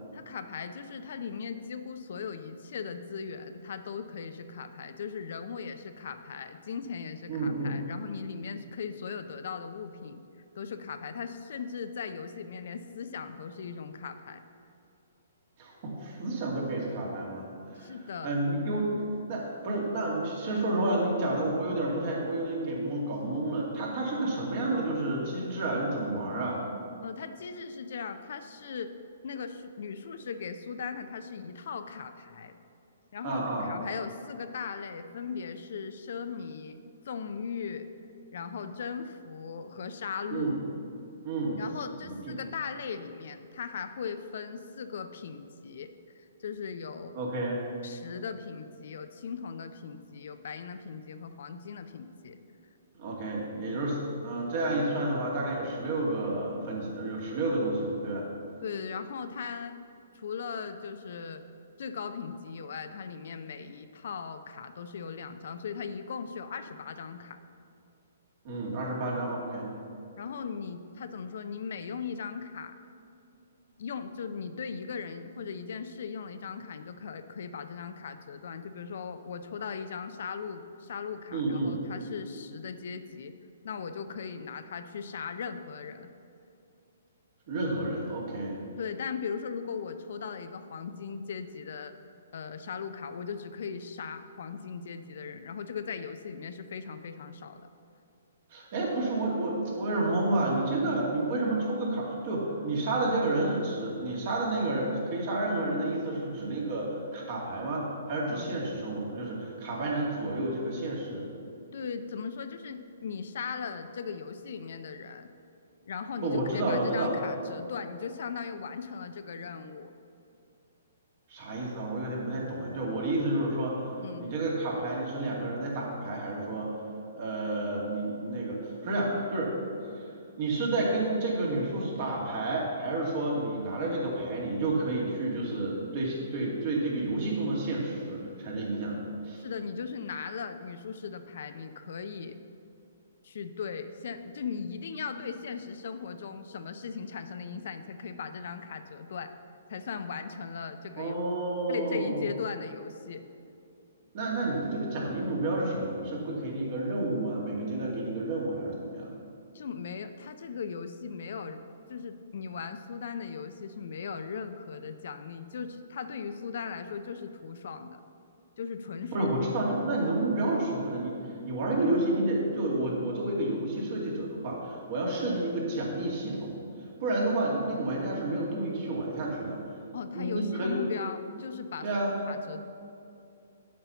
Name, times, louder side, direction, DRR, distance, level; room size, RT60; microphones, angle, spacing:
voice 1, 0.1-10.2 10.5-14.4 17.8-18.4 27.0-28.9 29.2-32.5 33.1-36.8 37.1-37.9 38.3-40.5 41.5-47.2 47.8-52.4 58.6-59.8 60.1-61.4 61.8-67.4 70.2-72.7 73.8-83.4 83.6-86.1 88.8-92.0 92.3-97.7 100.8-101.1 108.3-108.5 111.7-115.3 115.9-119.9 124.0-124.3 139.4-142.4 143.2-149.4 149.7-151.2 151.7-153.3 159.5-161.6 161.9-168.0 168.6-169.3 179.9-182.6, left 6 dB, 60° left, 9 dB, 0.5 m, -38 dB
voice 2, 7.3-7.8 15.6-17.9 18.2-18.9 19.3-26.6 33.2-33.7 40.3-40.6 41.2-41.6 42.0-42.4 47.2-47.6 53.0-58.2 68.4-69.7 81.3-81.8 87.5-88.6 98.5-111.3 116.2-117.1 121.3-123.9 124.2-126.7 127.1-129.6 129.9-130.1 130.4-139.0 139.2-139.4 151.0-152.2 154.1-159.1 169.1-171.2 171.4-176.5 177.0-179.6 180.1-180.7 181.8-182.2, right 2 dB, 50° right, -3 dB, 2.4 m, -30 dB
7.7 x 5.5 x 6.9 m, 2.6 s
figure-of-eight pair, 125°, 0 cm